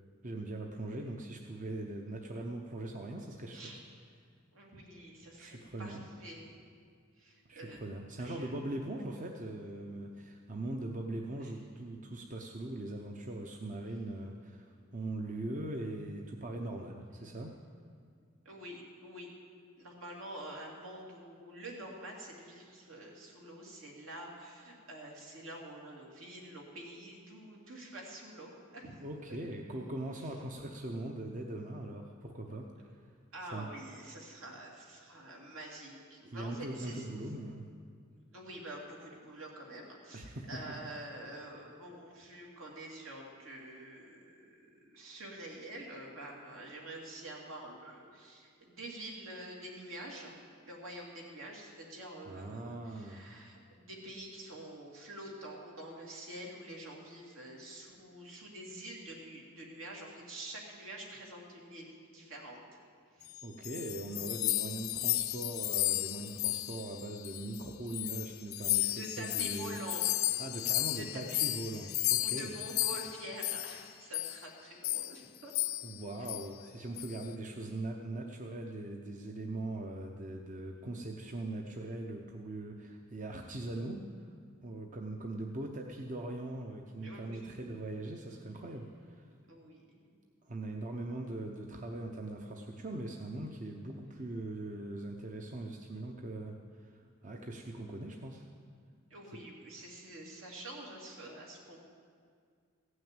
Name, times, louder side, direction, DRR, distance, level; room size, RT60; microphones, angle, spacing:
voice 1, 0.2-3.6 5.4-6.0 7.5-17.6 29.0-33.0 33.5-33.7 36.3-37.7 40.1-40.8 52.2-53.2 63.4-69.8 70.4-72.5 75.8-84.3 84.6-89.3 90.4-96.9 97.2-98.4, right 2 dB, 40° right, 2 dB, 0.7 m, -41 dB
voice 2, 4.5-6.6 7.1-7.8 8.1-8.5 11.4-11.5 18.4-19.3 19.8-29.0 33.3-37.1 38.3-62.6 63.1-63.3 68.8-70.0 70.9-71.9 72.2-75.5 87.0-87.7 89.5-90.1 99.1-101.8, right 1 dB, 75° right, -2 dB, 2.7 m, -47 dB
sound 1, 63.4-67.6 67.9-73.8 74.1-74.4 74.8-75.2 75.5-76.0 76.3-76.5 77.0-77.2, left 16 dB, 75° left, 0.4 m, -34 dB
15.5 x 6.4 x 8.9 m, 2.1 s
head